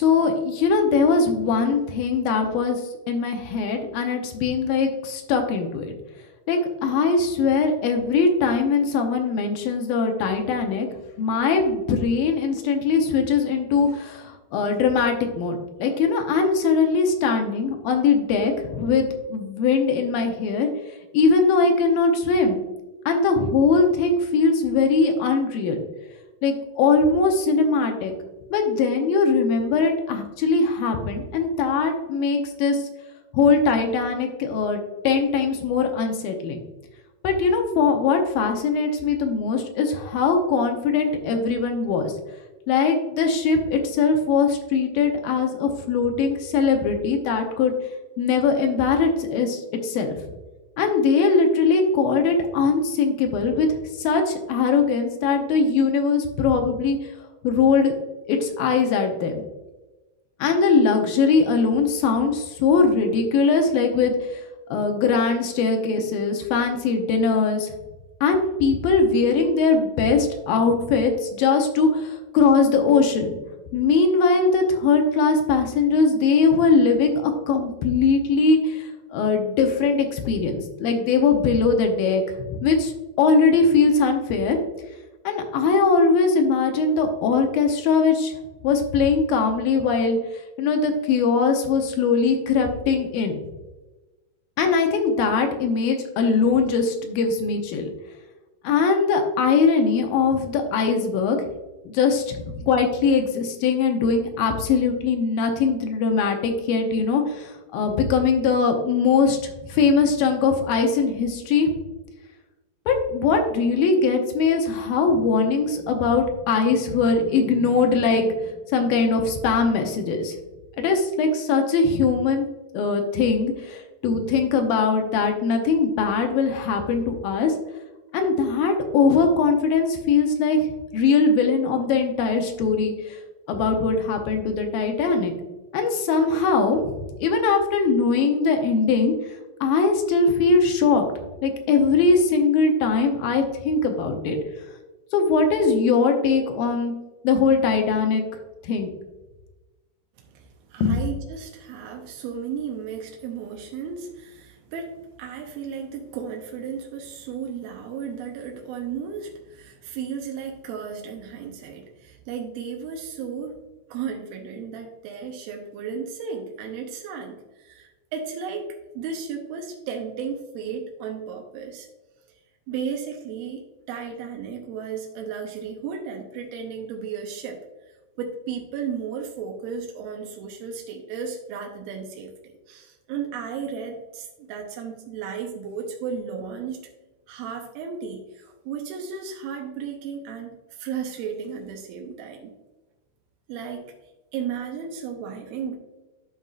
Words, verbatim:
So, you know, there was one thing that was in my head and it's been like stuck into it. Like, I swear, every time when someone mentions the Titanic, my brain instantly switches into uh, dramatic mode. Like, you know, I'm suddenly standing on the deck with wind in my hair, even though I cannot swim. And the whole thing feels very unreal, like almost cinematic. But then you remember it actually happened, and that makes this whole Titanic uh, ten times more unsettling. But you know, for what fascinates me the most is how confident everyone was. Like the ship itself was treated as a floating celebrity that could never embarrass is- itself. And they literally called it unsinkable with such arrogance that the universe probably rolled its eyes at them. And the luxury alone sounds so ridiculous, like with uh, grand staircases, fancy dinners, and people wearing their best outfits just to cross the ocean. Meanwhile, the third class passengers, they were living a completely uh, different experience. Like they were below the deck, which already feels unfair. And I always imagine the orchestra which was playing calmly while you know the chaos was slowly creeping in. And I think that image alone just gives me chill. And the irony of the iceberg just quietly existing and doing absolutely nothing dramatic yet, you know, uh, becoming the most famous chunk of ice in history. But what really gets me is how warnings about ice were ignored like some kind of spam messages. It is like such a human uh, thing to think about that nothing bad will happen to us, and that overconfidence feels like real villain of the entire story about what happened to the Titanic. And somehow, even after knowing the ending, I still feel shocked like every single time I think about it. So, what is your take on the whole Titanic thing? I just have so many mixed emotions, but I feel like the confidence was so loud that it almost feels like cursed in hindsight. Like they were so confident that their ship wouldn't sink, and it sank. It's like the ship was tempting fate on purpose. Basically, Titanic was a luxury hotel pretending to be a ship, with people more focused on social status rather than safety. And I read that some lifeboats were launched half empty, which is just heartbreaking and frustrating at the same time. Like, imagine surviving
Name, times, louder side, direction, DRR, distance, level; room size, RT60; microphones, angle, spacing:
voice 1, 0.0-5.9 6.5-10.9 11.2-20.7 21.1-22.6 23.1-25.8 26.4-28.1 28.5-32.9 33.3-36.6 37.2-42.1 42.7-47.7 48.2-50.2 50.8-57.1 57.4-57.9 58.3-59.4 60.4-64.4 64.7-67.8 68.2-73.4 73.7-82.9 83.2-84.6 85.2-88.3 88.6-93.4 94.6-97.9 98.6-101.5 101.9-111.7 112.9-120.4 120.8-122.5 122.7-127.5 128.1-130.7 130.9-133.2 133.5-135.3 135.7-139.1 139.6-141.1 141.4-144.4 145.1-146.9 147.2-148.2 148.6-148.9 150.8-151.0, left 4 dB, 75° left, 4 dB, 2.6 m, -21 dB
voice 2, 150.2-163.6 163.9-168.7 169.0-171.9 172.7-177.6 178.2-186.8 187.3-192.5 193.5-193.9 194.3-195.8, right 6 dB, 85° right, 2 dB, 2.7 m, -34 dB
12.0 x 5.4 x 2.4 m, 1.1 s
omnidirectional pair, 4.4 m